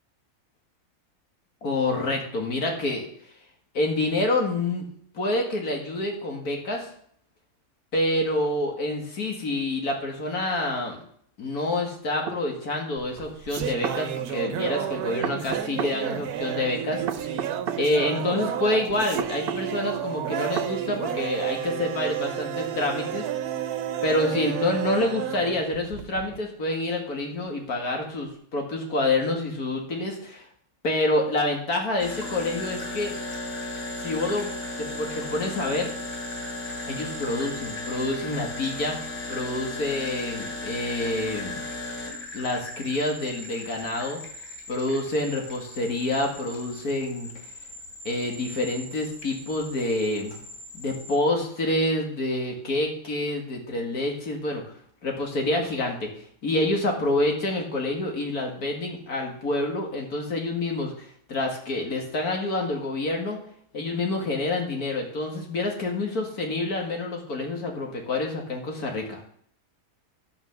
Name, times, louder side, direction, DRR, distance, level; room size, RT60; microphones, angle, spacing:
voice 1, 1.6-3.1 3.7-4.9 5.1-6.9 7.9-11.0 11.4-17.5 17.8-23.3 24.0-30.5 30.8-33.1 34.0-34.5 34.8-35.9 36.9-39.0 39.3-41.6 42.3-44.2 44.7-47.3 48.0-50.4 50.7-54.6 55.0-56.1 56.4-63.4 63.7-69.2, left 2 dB, 80° left, 1 dB, 2.5 m, -27 dB
sound 1, 12.3-12.4 13.6-14.0 15.2-16.0 17.1-17.8 19.2-19.6 20.6-20.7, right 7 dB, 50° right, 0.7 m, -31 dB
sound 2, 13.0-26.4, right 10 dB, 85° right, 1.3 m, -31 dB
sound 3, 32.0-51.1, left 2 dB, 55° left, 3.6 m, -37 dB
11.5 x 5.9 x 6.6 m, 0.64 s
omnidirectional pair, 1.6 m